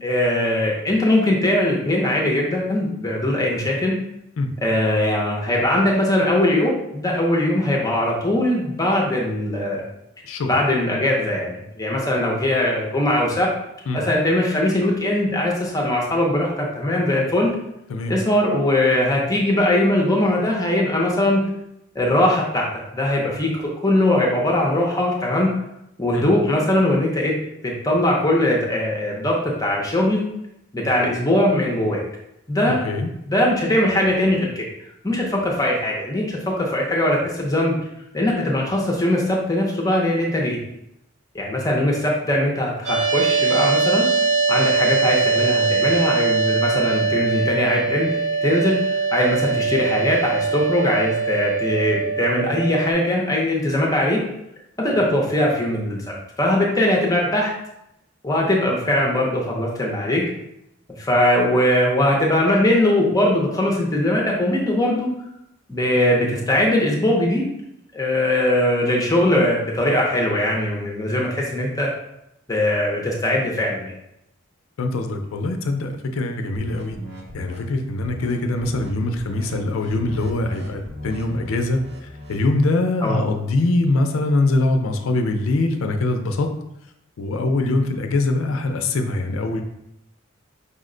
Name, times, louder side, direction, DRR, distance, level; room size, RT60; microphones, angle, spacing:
voice 1, 0.0-3.9 4.6-9.8 10.5-13.5 13.9-17.5 18.1-21.4 22.0-22.7 22.9-25.5 26.0-27.4 27.6-30.2 30.7-32.0 32.5-32.8 33.3-34.6 35.0-37.7 38.1-40.6 41.3-44.1 44.5-54.2 54.8-56.0 56.4-57.5 58.2-60.3 61.0-65.1 65.7-67.5 67.9-71.9 72.5-73.9 83.0-83.2, left 1 dB, 15° left, -2 dB, 0.6 m, -20 dB
voice 2, 32.7-33.1 74.8-77.0 77.3-86.5 87.2-89.6, left 2 dB, 85° left, 5 dB, 0.5 m, -23 dB
sound 1, 42.8-52.9, right 4 dB, 85° right, 1.3 m, -22 dB
sound 2, 76.5-77.6 78.0-78.3 78.6-78.9 79.2-82.5, left 1 dB, 50° right, 0.8 m, -38 dB
5.4 x 2.1 x 3.7 m, 0.83 s
head